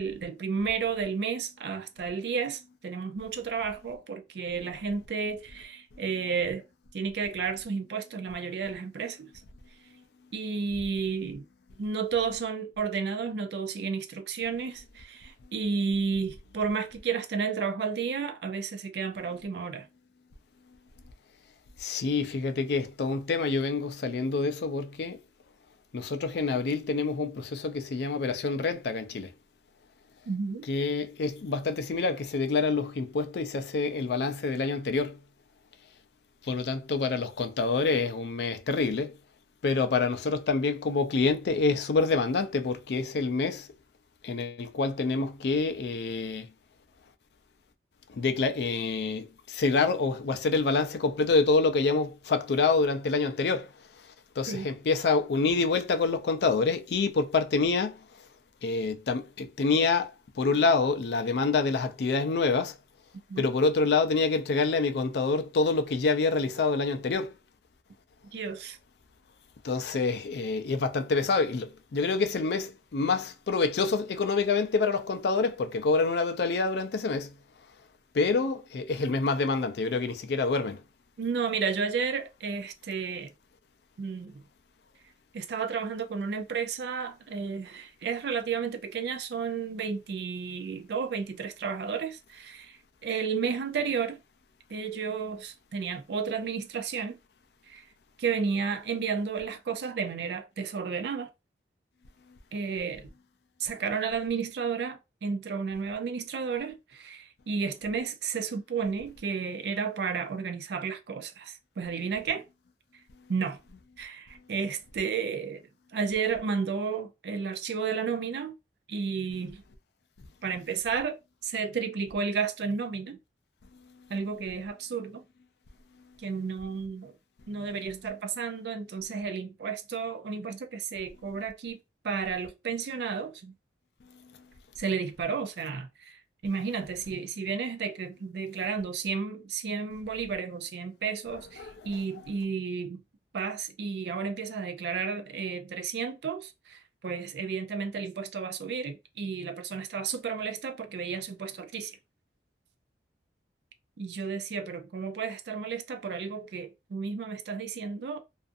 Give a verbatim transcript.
del primero del mes hasta el diez tenemos mucho trabajo porque la gente eh, tiene que declarar sus impuestos, la mayoría de las empresas. Y no todos son ordenados, no todos siguen instrucciones. Y por más que quieras tener el trabajo al día, a veces se quedan para última hora. Sí, fíjate que es todo un tema. Yo vengo saliendo de eso porque nosotros en abril tenemos un proceso que se llama Operación Renta acá en Chile, uh-huh. que es bastante similar, que se declaran los impuestos y se hace el balance del año anterior. Por lo tanto, para los contadores es un mes terrible, pero para nosotros también como clientes es súper demandante porque es el mes en el cual tenemos que eh, decla- eh, cerrar o, o hacer el balance completo de todo lo que hayamos facturado durante el año anterior. Entonces sí. empieza un ida y vuelta con los contadores y por parte mía eh, tam- tenía por un lado la demanda de las actividades nuevas, uh-huh. pero por otro lado tenía que entregarle a mi contador todo lo que ya había realizado el año anterior. Dios. Entonces, eh, y es bastante pesado. Y lo, yo creo que es el mes más provechoso económicamente para los contadores porque cobran una totalidad durante ese mes, pero eh, es el mes más demandante. Yo creo que ni siquiera duermen. No, mira, yo ayer este, estaba trabajando con una empresa, eh, es relativamente pequeña, son veintidós, veintitrés trabajadores. El mes anterior ellos tenían otra administración que venía enviando las cosas de manera desordenada. Eh, sacaron a la administradora, entró una nueva administradora y este mes se supone que era para organizar las cosas. Pues adivina qué, no. Este, ayer mandó el archivo de la nómina y para empezar se triplicó el gasto en nómina, algo que es absurdo, que no... no debería estar pasando. Entonces el impuesto, un impuesto que se cobra aquí para los pensionados, se le disparó. O sea, imagínate, si, si vienes de, declarando cien, cien bolívares o cien pesos y, y vas y ahora empiezas a declarar eh, trescientos, pues evidentemente el impuesto va a subir y la persona estaba súper molesta porque veía su impuesto altísimo. Y yo decía, pero ¿cómo puedes estar molesta por algo que tú misma me estás diciendo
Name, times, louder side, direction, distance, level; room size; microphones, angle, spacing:
voice 1, 0.0-6.6 6.9-9.3 10.3-11.4 11.8-19.9 30.3-30.6 54.5-54.7 63.3-63.5 68.3-68.8 81.2-83.3 84.0-84.3 85.3-94.2 94.7-97.2 97.7-97.8 98.2-101.3 102.5-103.0 103.6-112.4 113.3-113.6 114.0-118.5 118.9-119.6 120.4-121.1 121.4-123.2 124.1-125.2 126.2-127.1 127.5-131.8 132.0-133.5 134.8-143.0 143.3-152.0 154.0-158.2, right 5 dB, 65° right, 0.4 m, -32 dB
voice 2, 21.8-25.2 25.9-29.3 30.7-35.2 36.4-39.1 39.6-43.7 44.2-46.5 48.1-53.7 54.4-58.0 58.6-62.7 63.4-67.3 69.6-77.3 78.1-80.8 141.6-142.0, left 4 dB, 65° left, 0.4 m, -27 dB
2.5 x 2.4 x 2.5 m
head